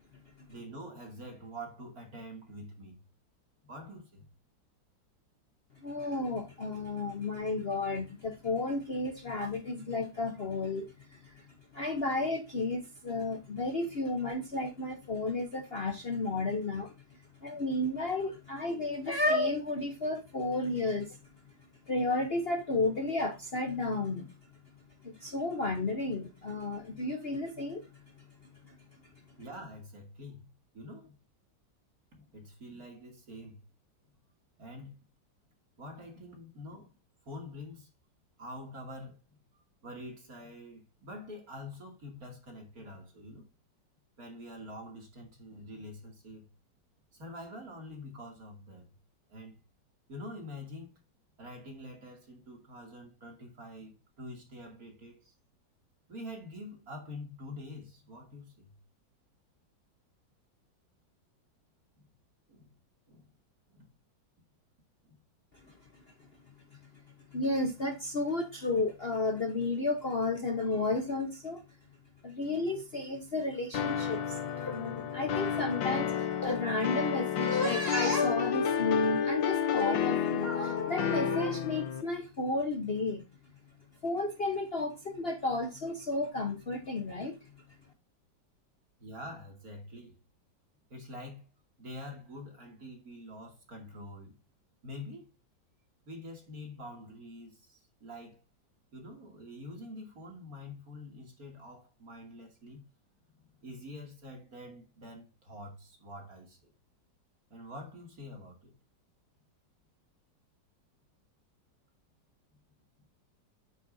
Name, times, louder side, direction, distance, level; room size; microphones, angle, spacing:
voice 1, 0.5-3.0 3.6-4.3 29.4-31.1 32.1-33.6 34.6-35.0 35.8-36.9 37.2-37.9 38.4-39.2 39.5-43.5 44.2-46.5 47.1-48.9 49.3-49.6 50.1-51.0 51.4-55.3 56.1-58.7 61.9-62.0 62.5-62.7 63.1-63.3 63.7-63.9 65.1-65.2 65.6-65.8 89.0-90.2 90.9-91.5 91.8-94.4 94.8-95.3 96.1-98.4 98.9-102.8 103.3-106.7 107.5-108.7 113.0-113.1, left 1 dB, 50° right, 3.1 m, -46 dB
voice 2, 5.8-11.4 11.7-16.9 17.4-21.2 21.9-24.3 25.0-27.9 28.6-28.8 67.3-71.6 72.2-83.2 84.0-87.4, left 2 dB, 40° left, 1.1 m, -32 dB
sound 1, 73.7-82.0, left 8 dB, 80° left, 1.6 m, -31 dB
9.1 x 8.3 x 2.7 m
omnidirectional pair, 2.0 m